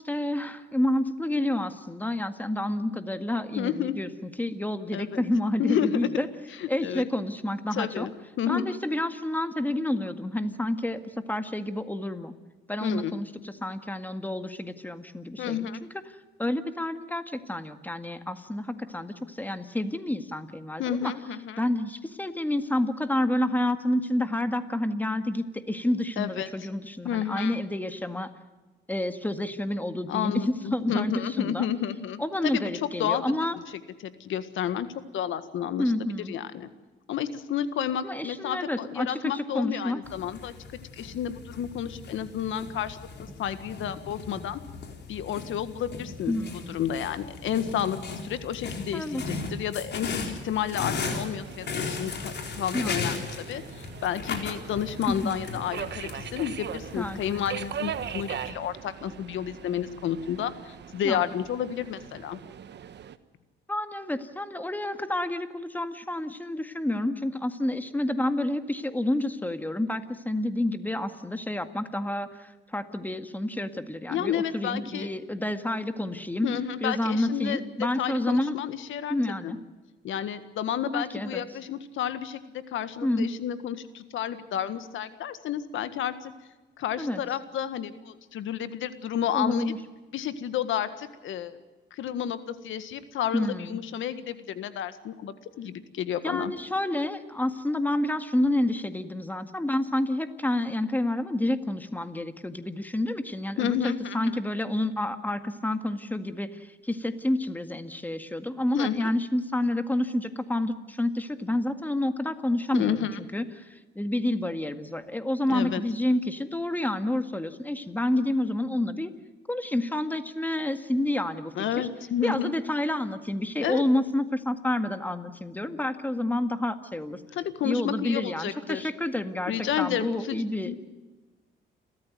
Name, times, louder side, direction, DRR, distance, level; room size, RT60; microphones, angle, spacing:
voice 1, 0.0-4.1 4.4-6.3 6.7-8.1 8.5-12.3 12.7-15.7 16.4-21.1 21.6-28.3 28.9-31.7 32.2-33.6 35.8-36.3 38.0-40.0 46.3-46.8 48.9-49.4 52.7-53.1 55.1-55.4 57.0-57.2 61.0-61.3 63.7-76.5 76.8-78.6 79.1-79.6 80.9-81.4 83.0-83.3 87.0-87.2 89.3-89.8 93.3-93.8 96.2-113.1 113.3-119.1 119.5-121.9 122.2-127.2 127.6-130.7, left 1 dB, 10° left, 9 dB, 1.9 m, -29 dB
voice 2, 3.6-4.0 4.9-5.2 5.6-5.9 6.6-7.0 7.7-8.1 8.4-8.8 12.8-13.1 15.4-15.8 20.8-21.6 26.2-26.7 27.0-27.6 30.1-32.6 33.0-33.2 34.0-34.9 35.1-35.9 36.3-36.7 37.1-40.5 40.9-44.6 45.1-53.2 53.5-62.4 74.1-75.1 76.4-79.2 79.4-79.5 80.0-86.3 86.8-89.7 90.1-91.6 91.9-96.5 103.6-104.4 108.7-109.1 112.7-113.2 115.5-115.8 121.6-122.5 123.6-123.8 127.3-128.9 129.5-130.4 130.7-130.8, left 9 dB, 80° left, 12 dB, 1.8 m, -31 dB
sound 1, 40.0-58.5, left 4 dB, 60° left, 4.2 m, -37 dB
Subway metro underground, 50.8-63.2, right 9 dB, 60° right, 1.3 m, -41 dB
29.5 x 14.0 x 9.4 m, 1.2 s
cardioid pair, 90°, 20 cm